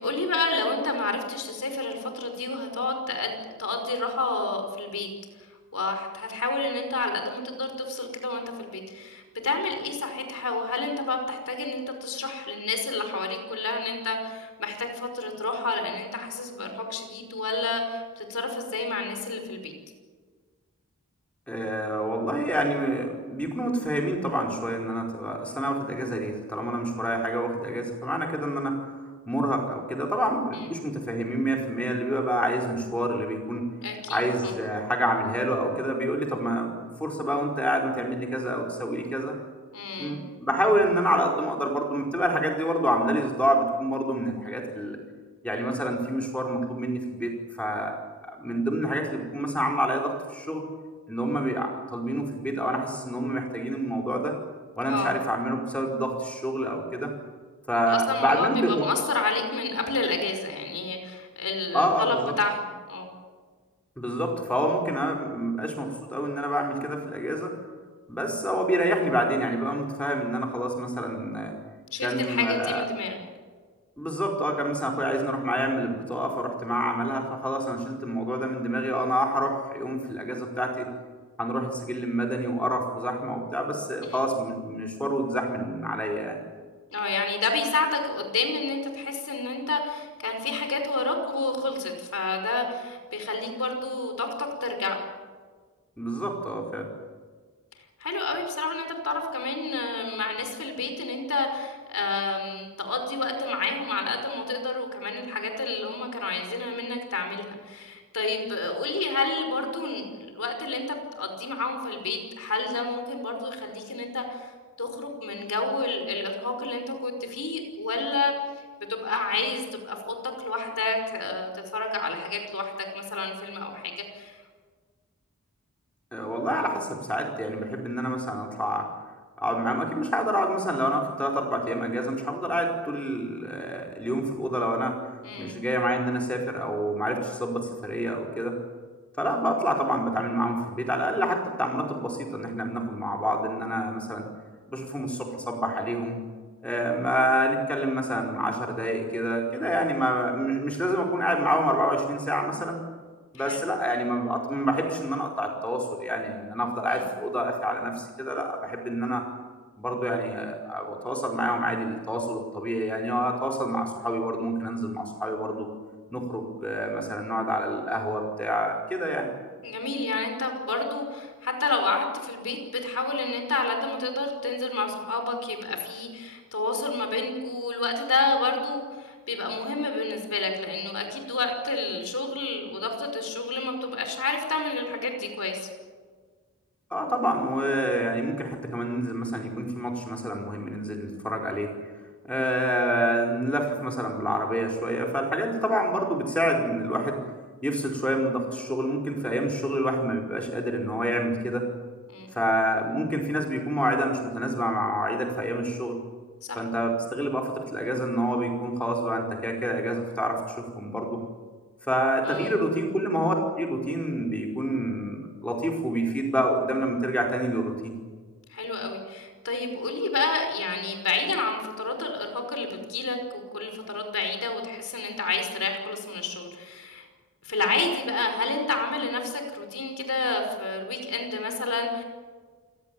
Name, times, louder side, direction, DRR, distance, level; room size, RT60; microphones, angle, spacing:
voice 1, 0.0-5.1 5.7-19.7 30.5-30.7 33.8-34.6 39.7-40.2 54.9-55.1 57.7-63.1 71.9-73.2 84.1-84.2 86.9-95.0 98.0-114.5 114.8-118.6 118.9-124.4 135.2-135.6 153.3-153.6 156.9-157.0 169.6-185.7 202.1-202.3 206.4-206.6 212.3-212.6 218.5-227.1 227.4-232.0, left 3 dB, 75° left, 6 dB, 5.6 m, -29 dB
voice 2, 21.5-28.8 29.3-33.7 34.1-39.3 40.0-45.0 45.4-47.9 48.3-50.6 51.1-54.3 54.8-57.1 57.7-58.9 61.7-62.3 64.0-67.5 68.1-71.5 72.0-72.8 74.0-80.9 81.4-86.4 96.0-96.9 126.1-128.9 129.4-135.0 135.4-138.6 139.2-144.2 144.7-146.2 146.6-152.8 153.3-159.2 159.8-165.7 166.1-169.3 186.9-191.7 192.3-197.2 197.6-201.7 202.3-206.0 206.6-211.2 211.9-217.9, equal, 5° left, 0 dB, 4.8 m, -27 dB
28.5 x 18.0 x 9.2 m, 1.5 s
head